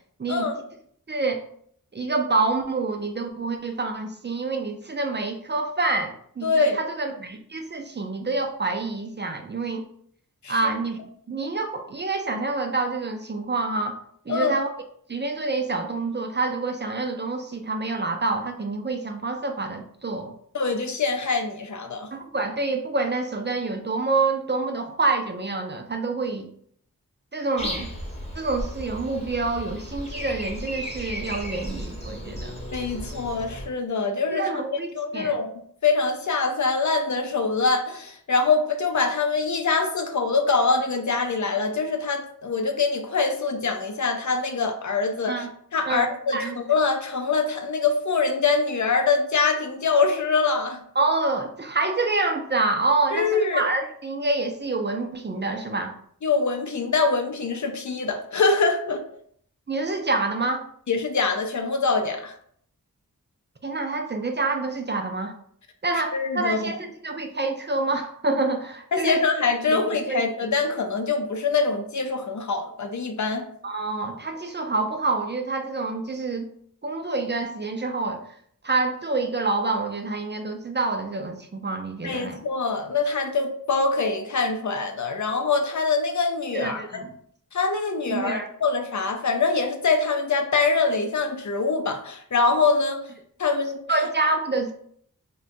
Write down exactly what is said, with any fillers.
你即嗯，使是一个保姆，你都不会放心，因为你吃的每一颗饭，你做他对，做的每一件事情，你都要怀疑一下，因为啊，是，你你应该应该想象得到这种情况哈、比如说他嗯，会随便做点小动作，他如果想要的东西他没有拿到，他肯定会想方设法的做。对，就陷害你啥的。他不管对，不管他手段有多么多么的坏，怎么样的，他都会这种这种是有目标、有心机的人，真的是要远离，我觉得，没错，是的，就是他们这很危用这险。种非常下三滥的手段，然后不就把他们一家四口都搞到这个家里来了。就是他，我就给你快速讲一下他那个儿子，嗯他儿嗯，子成了成了他那个富人家女儿的家庭教师了。哦，还这个样子啊？哦，那说明他是儿子应该也是有文凭的，是吧？有文凭，但文凭是 P 的，你这是假的吗？也是假的，全部造假。天呐，他整个家都是假的吗？那他那他是的，先生真的会开车吗？他这个先生还真会开车，但可能就不是那种技术很好的吧，就一般。哦，他技术好不好？我觉得他这种就是工作一段时间之后，他作为一个老板，我觉得他应该都知道的这种情况，你觉得没嘞？错，那他就包可以看出来的。然后他的那个女儿，是的，是的，他那个女儿嗯，做了啥？反正也是在他们家担任了一项职务吧。然后呢，他们他做家务的，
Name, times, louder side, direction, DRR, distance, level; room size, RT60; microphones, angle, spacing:
voice 1, 1.1-1.4 1.9-9.8 10.5-11.0 11.3-14.0 14.3-14.7 15.1-20.3 22.1-26.5 27.3-27.9 28.4-32.6 34.3-34.9 35.1-35.3 45.3-45.5 45.8-46.5 51.0-55.9 59.7-60.7 63.6-65.3 65.8-69.2 69.7-69.8 70.1-70.2 73.6-76.5 76.8-78.2 78.6-82.4 86.5-87.1 88.1-88.5 93.9-94.7, right 3 dB, 35° right, 4 dB, 0.4 m, -27 dB
voice 2, 6.4-6.8 10.4-10.6 14.3-14.6 20.5-22.1 32.7-34.6 35.0-35.5 35.8-50.8 53.1-53.6 56.2-59.0 60.9-62.3 66.1-66.8 68.9-73.5 82.0-86.8 87.5-93.0 93.4-94.0, left 4 dB, 60° left, 4 dB, 0.5 m, -24 dB
Breathing, 27.6-33.7, equal, 20° left, 0.8 m, -35 dB
2.5 x 2.2 x 3.8 m, 0.63 s
wide cardioid pair, 80°, 34 cm